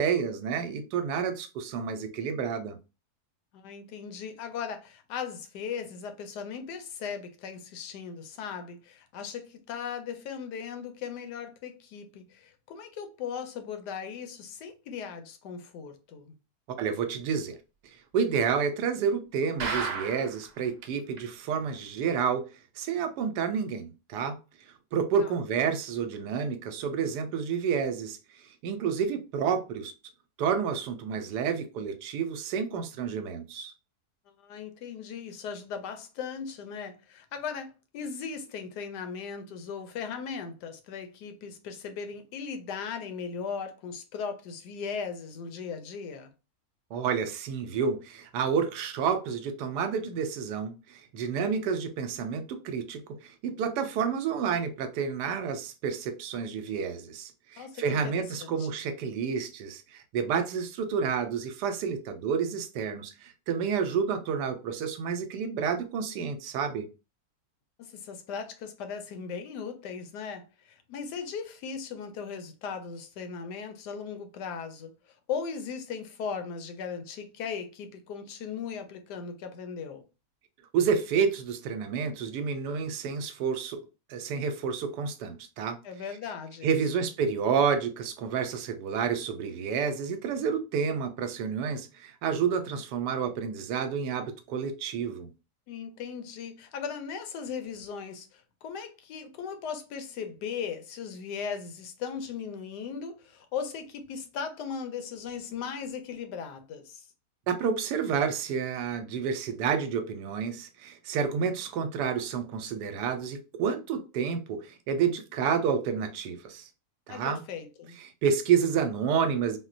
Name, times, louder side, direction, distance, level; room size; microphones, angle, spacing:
voice 1, 0.0-2.8 16.8-17.6 18.1-22.4 22.8-24.4 24.9-28.2 28.6-29.9 30.4-33.7 46.9-66.9 80.7-83.8 84.1-85.8 86.6-95.3 107.5-116.7 117.1-117.4 118.2-119.6, right 6 dB, 90° right, 1.2 m, -29 dB
voice 2, 3.5-16.4 25.2-25.3 34.3-46.3 57.6-58.7 67.8-75.0 75.3-80.0 85.8-86.8 95.7-107.1 117.1-118.0, left 6 dB, 90° left, 1.2 m, -38 dB
sound 1, 19.6-20.4 20.8-20.9 21.2-21.3 21.7-21.8, right 5 dB, 60° right, 0.9 m, -32 dB
4.0 x 2.1 x 2.5 m
omnidirectional pair, 1.7 m